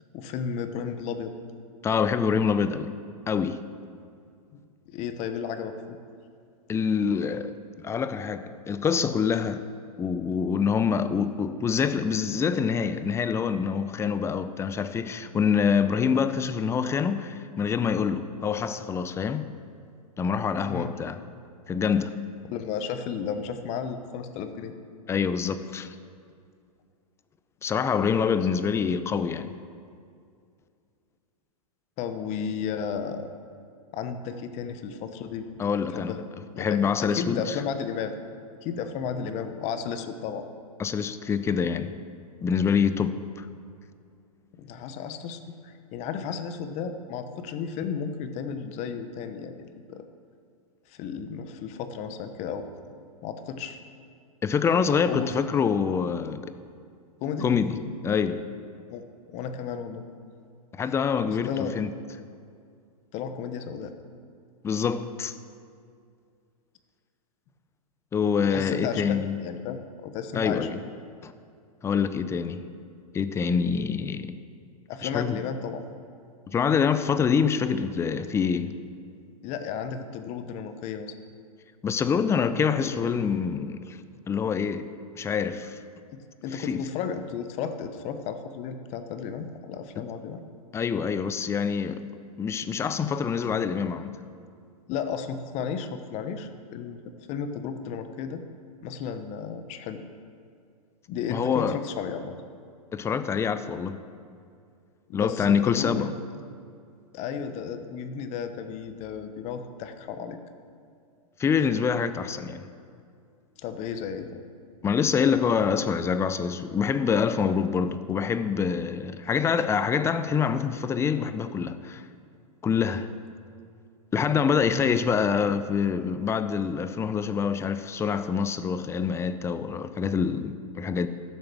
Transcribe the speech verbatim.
وفيلم ابراهيم الابيض. اه بحب ابراهيم الابيض قوي قوي. ايه طيب، ايه اللي عجبك فيه؟ ال... اقول لك على حاجه، القصه كلها و- و- وان هم و- و- والذات بالذات النهايه النهايه اللي هو ان هو خانه بقى وبتاع مش عارف ايه، وان ابراهيم بقى اكتشف ان هو خانه من غير ما يقول له، هو حس خلاص فاهم، لما راحوا على القهوه امم. وبتاع. كانت جامده. لما شاف ال... لما شاف معاه ال خمسة آلاف جنيه. ايوه بالظبط. بصراحه ابراهيم الابيض بالنسبه لي قوي يعني. طب و عندك ايه تاني في الفترة دي اقول لك انا بتحبها؟ بحب يعني عسل اكيد اسود. افلام عادل امام. اكيد افلام عادل امام وعسل اسود طبعا. عسل اسود كده كده يعني، بالنسبه لي توب. ده عسل عسل اسود. يعني عارف عسل اسود ده ما اعتقدش فيه فيلم ممكن يتعمل زيه تاني يعني ال- في ال- في الفترة مثلا كده او ما اعتقدش. الفكره وانا صغير كنت هو فاكره آه، كوميدي. كوميدي ايوه. و- وانا كمان والله. لحد ما بس كبرت طلع وفهمت. طلع كوميديا سوداء. بالظبط. تحس انت وايه عشتها تاني؟ يعني فاهم، او تحس انت ايوه عايشها. ايوه. هقول لك ايه تاني. ايه تاني؟ مش افلام عادل فاكر. امام طبعا. افلام عادل امام في الفتره دي مش فاكر في ايه. لا يعني عندك التجربة الدنماركية مثلا. بس تجربة الدنماركية بحسه فيلم اللي هو ايه مش عارف. انت كنت في في- بتتفرج انت اتفرجت اتفرجت على الفترة دي بتاعت عادل امام، على افلام عادل امام. ايوه ايوه بس يعني مش مش احسن فتره بالنسبه لعادل امام عامه. لا اصلا ما تقنعنيش ما تقنعنيش ال- فيلم التجربة الدنماركية ده مثلا آه، مش حلو. دي ما انت كده ما هو اتفرجتش عليه عامة. اتفرجت عليه عارفه والله، اللي هو بتاع بس نيكول التجربة سابا. ال- ايوه ده ده- يا ابني ده ده بي ده بيموت من الضحك، حرام عليك. في بالنسبه لي حاجات احسن يعني. طب ايه زي ايه طيب؟ ما انا لسه قايل لك هو اسف على الازعاج وعسل اسود، وبحب الف مبروك برضه، وبحب آه، حاجات عاد- حاجات احمد حلمي عامه في الفتره دي بحبها كلها كلها. لحد ما بدأ يخيش بقى في بعد ال ألفين وحداشر بقى مش عارف صنع في مصر وخيال مآتة والحاجات ال... والحاجات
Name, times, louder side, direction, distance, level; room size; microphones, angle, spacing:
voice 1, 0.0-1.3 4.5-6.0 20.6-20.9 22.5-24.7 32.0-33.3 33.9-35.5 35.8-36.2 36.5-38.1 38.6-40.5 44.6-50.0 50.9-52.7 53.2-53.8 55.1-55.5 57.2-57.5 58.9-60.0 61.2-61.7 63.1-63.9 68.4-70.7 74.9-75.8 79.4-81.1 82.8-83.1 86.1-90.4 94.9-98.4 98.8-100.0 101.1-102.3 105.1-106.1 107.1-110.4 113.6-114.4 124.7-124.8, left 7 dB, 35° left, 1.0 m, -33 dB
voice 2, 1.8-2.9 3.3-3.6 6.7-9.6 10.0-19.5 20.2-21.2 21.7-22.1 25.1-25.9 27.6-29.5 35.6-36.2 36.6-37.6 40.8-41.9 42.4-43.5 54.4-56.5 57.4-58.4 60.8-61.9 64.6-65.3 68.1-69.4 70.3-70.8 71.2-71.3 71.8-72.6 73.1-74.3 75.0-75.4 76.5-78.7 81.8-84.0 84.3-84.9 85.2-85.8 86.5-86.8 90.0-90.1 90.7-92.0 92.4-94.1 101.3-101.8 102.9-104.0 105.1-106.1 111.4-112.6 114.8-122.0 122.6-123.1 124.1-131.1, left 6 dB, 15° left, 0.5 m, -26 dB
15.0 x 6.3 x 6.2 m
hypercardioid pair, 120°, 19 cm